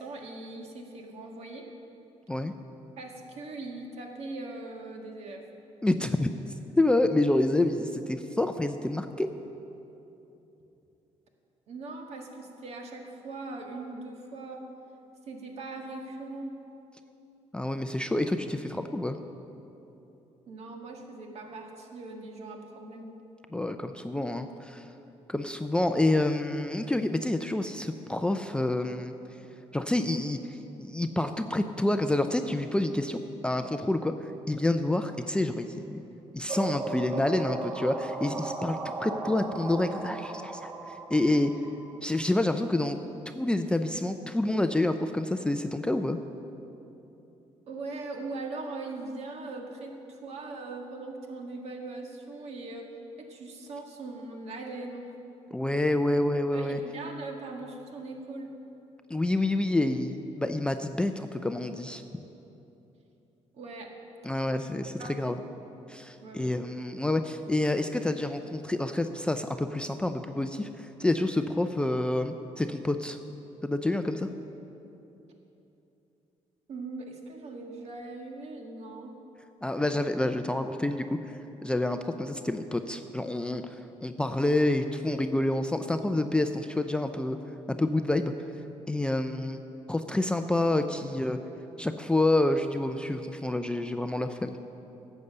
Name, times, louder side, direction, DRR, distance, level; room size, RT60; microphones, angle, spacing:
voice 1, 0.0-1.7 3.0-5.4 11.7-14.6 15.3-16.5 20.5-23.1 47.7-52.9 53.2-55.1 56.5-58.5 63.5-63.9 65.0-65.4 66.2-66.7 76.7-79.1, right 3 dB, 60° right, 2 dB, 1.6 m, -40 dB
voice 2, 5.8-6.3 6.8-9.3 17.5-19.2 23.5-24.9 25.3-29.1 29.7-36.0 36.3-41.5 42.0-43.0 43.4-46.2 55.5-56.8 59.1-62.0 64.2-65.4 65.9-73.2 73.6-74.3 79.6-87.4 87.7-88.3 88.9-89.6 89.9-91.4 91.8-94.6, left 1 dB, 10° left, 7 dB, 0.4 m, -28 dB
sound 1, 36.5-42.2, right 3 dB, 25° right, 0.9 m, -36 dB
12.5 x 8.2 x 6.6 m, 3.0 s
cardioid pair, 125°, 12 cm